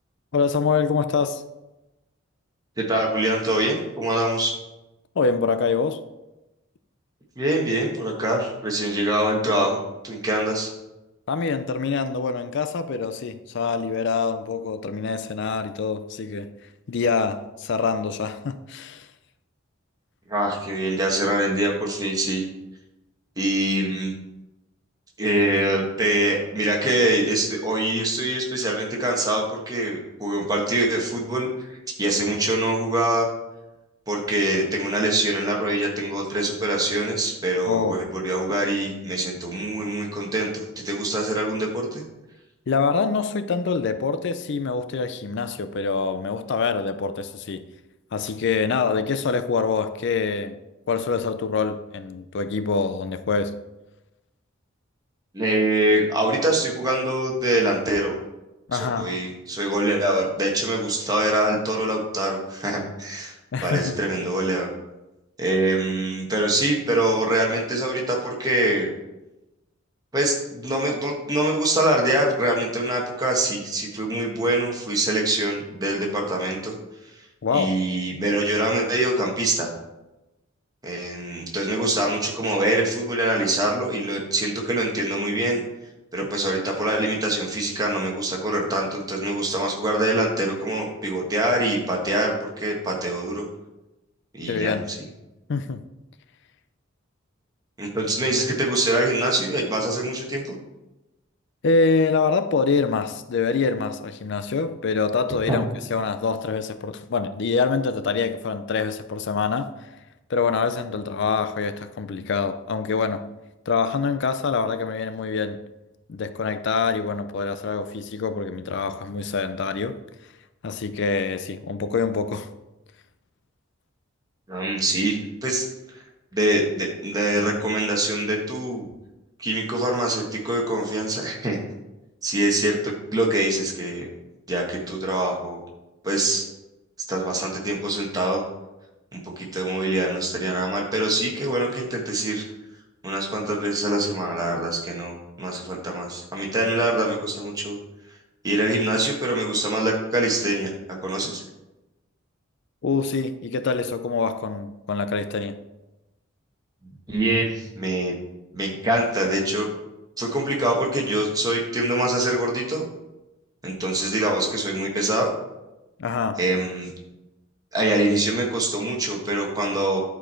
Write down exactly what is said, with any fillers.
Hola Samuel, ¿cómo estás? ¿Qué tal, Julián? ¿Todo bien? ¿Cómo andamos? ¿Todo bien por acá y vos? Bien, bien, por acá, recién llegado del trabajo. ¿Tú en qué andas? También terminando, bueno, en casa, pero sí, ya liberado un poco, terminé de cenar y todo, así que día cerrando ya. Ah, qué bien, ya cerrar el día por fin, sí. Y mm, eh, te- mira que este, hoy estoy especialmente cansado porque jugué un partido de fútbol y hace mucho no jugaba porque tengo una lesión en la rodilla, tengo tres operaciones, pero bueno, Oh. volví a jugar y me siento muy, muy contento. ¿A ti te gusta hacer algún deporte? La verdad no soy tanto el deporte, sí me gusta ir al gimnasio, pero me gusta ver el deporte, eso sí. Así que nada, ¿de qué sueles jugar vos? ¿Qué, cuál suele ser tu rol en tu equipo donde juegues? Eh, ahorita estoy jugando de delantero. Ajá. Soy, soy goleador. De hecho, me gusta ver al Toro Lautaro. Parece tremendo goleador. Em, pero sí, pero realmente es ahorita porque, pues, no me, no, no me gusta alardear. Realmente en una época sí, sí fui muy bueno. Fui selección del departamento. Wow. Y, pero yo era mediocampista. Em, entonces me gustaba mucho como ver el fútbol y analizarlo. Y lo, siento que lo entiendo muy bien. Pero pues ahorita por la limitación física no me gusta correr tanto. Entonces me gusta más jugar de delantero como pivotear y patear porque pateo duro. Qué Y ya, bien. sí. Entonces me dices que te gusta ir al gimnasio y vas a hacer mucho tiempo. Eh, la verdad podría ir más, debería ir más al gimnasio, pero trato de ir aunque sea unas dos, tres veces por... Bueno, idealmente trataría de que fueran tres veces por semana, pero bueno, a veces entre el trabajo y esto es complicado. Aunque bueno, trabajando en casa la verdad que me viene muy bien desconectar y bueno, poder hacer algo físico porque mi trabajo es muy sedentario. Así que sí, un poco y un poco. Mm, sí, pues de, de, de recomendación de tu químico farmacéutico de confianza, sí es cierto lo que dices, que ya que tu trabajo, pues estás bastante tiempo sentado, un poquito de movilidad no estaría nada mal, pero sí que bueno que intentes ir unas cuantas veces a la semana, la verdad es que no, no hace falta más. A mí también la verdad me gusta mucho ir al gimnasio, pero me gusta más la calistenia, ¿la conoces? Uh, sí, ¿y qué tal eso? ¿Cómo vas con, con la calistenia? Bien, me, me encanta. De hecho, fue complicado porque yo soy, tiendo más a ser gordito, entonces digamos que soy muy pesado. Ajá. Em, ahí al inicio me costó mucho, pero cuando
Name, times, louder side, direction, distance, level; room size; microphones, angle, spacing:
voice 1, 0.3-1.4 5.2-6.0 11.3-16.5 16.9-19.1 37.7-38.0 42.7-47.7 48.1-50.6 50.9-53.5 58.7-59.1 63.5-64.0 77.4-77.8 94.5-94.8 95.5-95.8 101.6-109.7 110.3-113.3 113.7-115.6 116.1-120.0 120.6-122.5 152.8-155.6 166.0-166.4, left 5 dB, 60° left, 0.4 m, -25 dB
voice 2, 2.8-4.5 7.4-10.7 20.3-22.4 23.4-24.1 25.2-33.3 34.1-42.0 55.3-58.1 58.7-63.3 63.6-64.7 65.4-68.9 70.1-76.7 77.5-79.7 80.8-85.6 86.1-93.5 94.3-95.0 97.8-100.5 105.5-105.6 124.5-125.6 126.3-128.9 129.4-131.6 132.2-134.1 134.5-135.6 136.0-136.4 137.1-138.4 139.1-142.4 143.0-147.8 148.4-150.7 151.0-151.4 157.1-158.1 158.5-159.7 160.2-162.8 163.6-165.3 166.4-166.9 167.7-170.0, right 1 dB, 20° right, 1.5 m, -24 dB
10.5 x 4.6 x 4.4 m
head